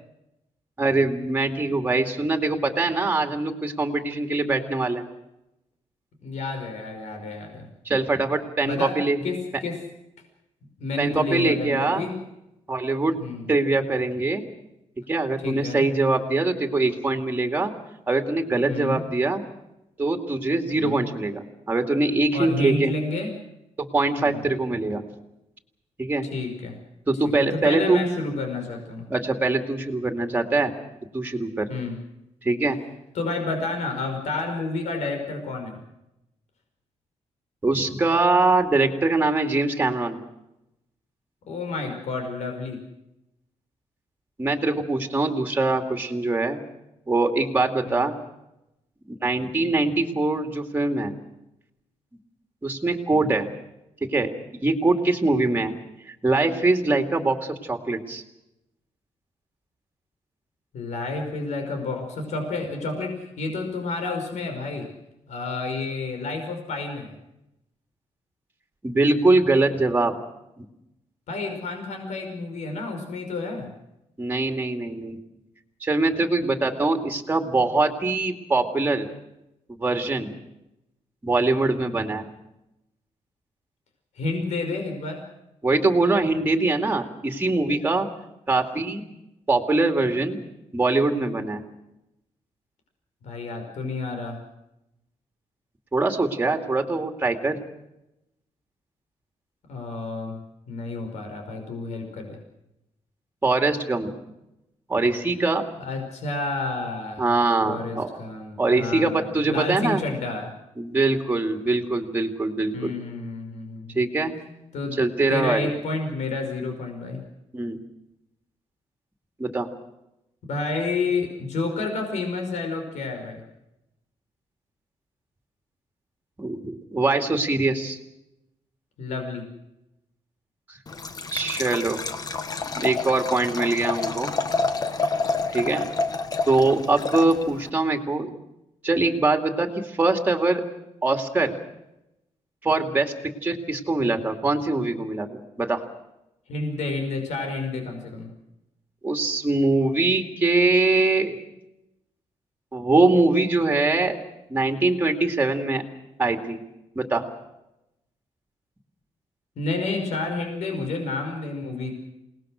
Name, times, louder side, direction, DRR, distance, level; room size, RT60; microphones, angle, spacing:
voice 1, 0.8-5.0 7.9-9.2 11.0-12.0 12.7-13.2 13.5-14.4 15.1-17.7 18.1-19.4 20.0-22.9 23.8-25.0 26.0-26.3 27.1-28.0 29.1-30.7 31.1-31.7 32.4-32.8 37.6-40.2 44.4-46.6 47.1-48.1 49.1-51.1 52.6-53.5 54.1-54.3 54.6-55.7 56.1-58.2 68.8-70.2 70.6-70.7 74.2-75.2 75.8-79.1 79.8-80.3 81.2-82.3 85.6-88.1 88.5-89.0 89.5-90.4 90.7-91.6 95.9-97.6 103.4-104.1 104.9-105.7 107.2-108.2 108.6-110.0 110.8-112.9 113.9-114.3 114.9-115.7 117.5-117.8 119.4-119.7 126.4-128.0 130.7-130.8 131.3-132.0 132.7-134.3 135.5-135.9 136.5-138.3 138.8-140.6 141.0-141.5 142.6-143.1 143.4-145.8 149.0-151.4 152.7-154.2 154.5-155.8 156.2-156.6 157.0-157.2, right 2 dB, 15° right, 5 dB, 2.3 m, -23 dB
voice 2, 6.2-7.7 8.6-8.9 9.2-9.3 9.6-9.7 10.8-12.1 13.2-13.4 15.4-15.8 18.7-19.0 20.8-21.1 22.3-23.3 24.2-24.4 26.3-26.8 27.6-29.1 31.7-32.0 33.1-35.8 41.5-42.8 47.9-48.0 60.7-64.9 65.3-67.1 71.3-73.7 84.2-85.2 93.2-94.4 99.7-100.4 100.7-102.4 105.8-107.3 107.7-110.5 112.7-114.0 114.7-114.9 115.3-117.2 120.4-123.4 129.0-129.4 146.5-148.3 159.6-161.9, left 3 dB, 85° left, 4 dB, 5.4 m, -30 dB
Liquid, 130.9-137.7, left 3 dB, 35° left, 1.4 m, -28 dB
29.0 x 19.0 x 6.4 m, 0.89 s
wide cardioid pair, 165°, 12 cm